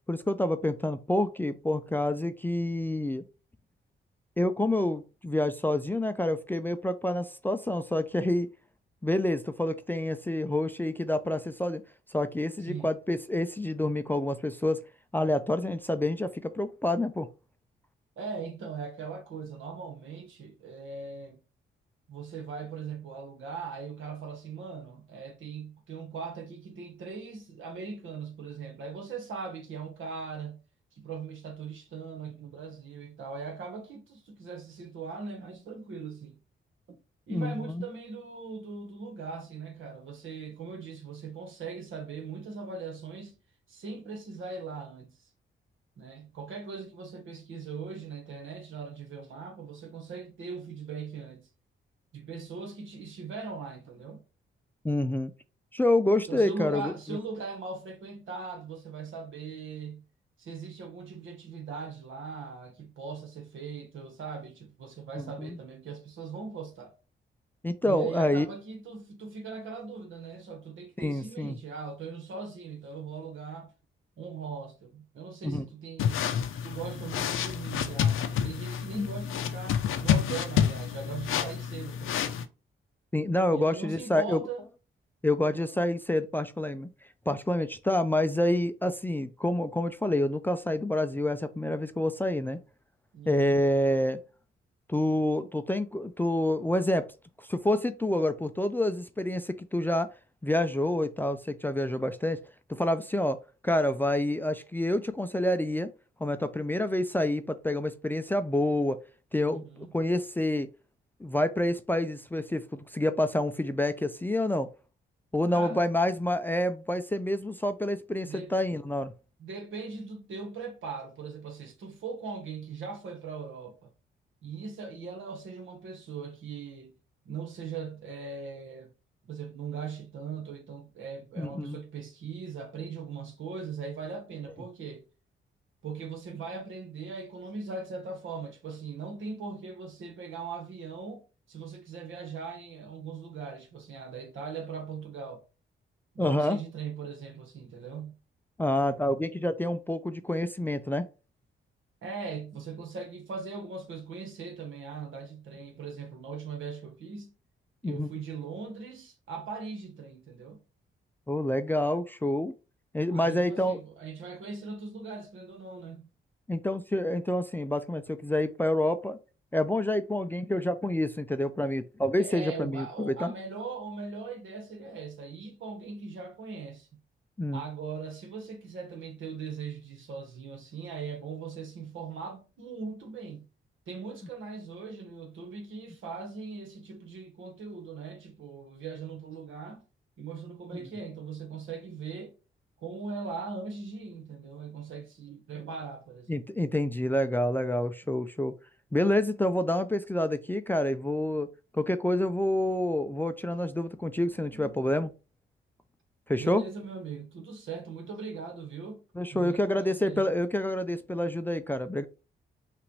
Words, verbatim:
Por isso que eu tava perguntando por quê? Por causa que eu, como eu viajo sozinho, né, cara, eu fiquei meio preocupado nessa situação. Só que aí, beleza, tu falou que tem esse host aí que dá pra ser sozinho. Só que esse de quatro, pe- esse de dormir com algumas pessoas aleatórias, a gente saber, a gente já fica preocupado, né, pô? É, então, é aquela coisa. Normalmente, é, você vai, por exemplo, alugar, aí o cara fala assim, mano, é, tem, tem um quarto aqui que tem três americanos, por exemplo. Aí você sabe que é um cara que provavelmente está turistando aqui no Brasil e tal. Aí acaba que, tu- se tu quiser se situar, né, mais tranquilo, assim. E vai muito Uhum. também do, do, do lugar, assim, né, cara? Você, como eu disse, você consegue saber muitas avaliações sem precisar ir lá antes, né? Qualquer coisa que você pesquisa hoje na internet, na hora de ver o mapa, você consegue ter o feedback antes de pessoas que te- estiveram lá, entendeu? Uhum. Show, Então, se gostei, o cara. lugar, se o lugar é mal frequentado, você vai saber se existe algum tipo de atividade lá que possa ser feito, sabe? Tipo, você vai saber Uhum. também, porque as pessoas vão postar. E Então, aí aí, acaba que tu, tu fica naquela dúvida, né? Só que tu tem que ter sim, isso em sim. mente. Ah, eu tô indo sozinho, então eu vou alugar um hostel. Eu não sei se Uhum. tu tem, se tu gosta muito de dormir em viagem. Tem gente que nem gosta de ficar no hotel na viagem, já gosta de sair cedo também. Sim. Não, eu E aí gosto não de se sair. Eu, importa. eu gosto de sair cedo, particularmente. Particularmente, tá, mas aí, assim, como, como eu te falei, eu nunca saí do Brasil, essa é a primeira vez que eu vou sair, né? Uhum. É, tu, tu tem, tu, um exemplo, se fosse tu agora, por todas as experiências que tu já viajou e tal, sei que já viajou bastante, tu falava assim, ó, cara, vai, acho que eu te aconselharia, como é a tua primeira vez sair, para pegar uma experiência boa, ter, Uhum. conhecer, vai para esse país específico, tu conseguia passar um feedback assim ou não? Ou não, vai Cara, mais, ma- é, vai ser mesmo só pela experiência de estar de- indo na hora. depende do teu preparo. Por exemplo, assim, se tu for com alguém que já foi para a Europa e, isso, e ela seja uma pessoa que não seja, é, por exemplo, não gaste tanto, ou então é, é uma pessoa Uhum, que pesquisa, aprende algumas coisas, aí vale a pena. Por quê? Porque você vai aprender a economizar de certa forma. Tipo assim, não tem por que você pegar um avião se você quiser viajar em alguns lugares. Tipo assim, ah, da Itália para Portugal. Vamos ir aham. de trem, por exemplo, assim, entendeu? Ah, tá. Alguém que já tem um pouco de conhecimento, né? É, você consegue fazer algumas coisas, conhecer também, ah, andar de trem. Por exemplo, na última viagem que eu fiz, eu Uhum. fui de Londres a Paris de trem, entendeu? Oh, legal, show. Eh, Mas Aí, aí tipo então, assim, a gente vai conhecendo outros lugares, querendo ou não, né? então, se, então assim, basicamente, se eu quiser ir para a Europa, é bom já ir com alguém que eu já conheço, entendeu? Para mim, talvez seja É, para o- mim a, o- a aproveitar. melhor, a melhor ideia seria essa, ir com alguém que já conhece. Hum, Agora, se você quiser também ter o desejo de ir sozinho assim, aí é bom você se informar muito bem. Tem muitos canais hoje no YouTube que fazem esse tipo de conteúdo, né? Tipo, viajando para um lugar e mostrando como é que é. Então você consegue ver como é lá antes de ir, entendeu? Aí consegue se preparar, por exemplo. ent- entendi, legal, legal, show, show. Beleza, então eu vou dar uma pesquisada aqui, cara, e vou. Qualquer coisa eu vou, vou tirando as dúvidas contigo, se não tiver problema. Fechou? Beleza, meu amigo. Tudo certo. Muito obrigado, viu? Fechou. Eu que Muito agradeço aí pela, conhecimento. eu que agradeço pela ajuda aí, cara.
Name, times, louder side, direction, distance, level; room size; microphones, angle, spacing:
voice 1, 0.1-3.2 4.4-8.5 9.0-11.8 12.1-14.8 15.1-17.3 37.3-37.8 54.8-55.3 55.7-57.2 65.2-65.6 67.6-68.5 71.0-71.6 75.4-75.7 78.9-79.1 83.1-84.4 85.2-86.9 87.3-92.6 93.3-94.2 94.9-97.1 97.5-100.1 100.4-102.4 102.7-103.4 103.6-105.9 106.2-109.0 109.3-110.7 111.2-114.7 115.3-119.1 131.4-131.8 146.2-146.6 148.6-151.1 157.8-158.2 161.3-162.5 162.9-163.8 166.5-169.2 169.5-173.3 177.4-177.6 196.3-198.5 198.9-201.5 201.7-205.1 206.3-206.6 209.2-212.1, left 1 dB, 10° left, 0.4 m, -28 dB
voice 2, 18.2-21.4 22.1-30.6 30.9-36.4 36.9-37.0 37.3-43.4 43.7-45.2 46.0-51.5 52.1-54.2 56.3-60.0 60.4-66.9 67.8-73.7 74.2-82.5 83.5-84.6 85.5-85.8 93.1-93.6 109.3-109.9 115.5-115.8 118.2-118.5 119.4-123.9 124.4-126.9 127.2-128.9 129.2-135.0 135.8-141.2 141.5-145.4 146.1-148.1 152.0-157.3 157.8-160.6 163.1-166.1 172.2-177.0 177.5-183.5 183.9-189.8 190.2-192.4 192.8-196.5 203.5-203.6 204.3-204.8 206.4-209.0 209.3-210.3, right 5 dB, 80° right, 1.4 m, -40 dB
sound 1, 76.0-82.4, left 8 dB, 90° left, 0.6 m, -29 dB
5.9 x 2.5 x 3.2 m
cardioid pair, 110°, 20 cm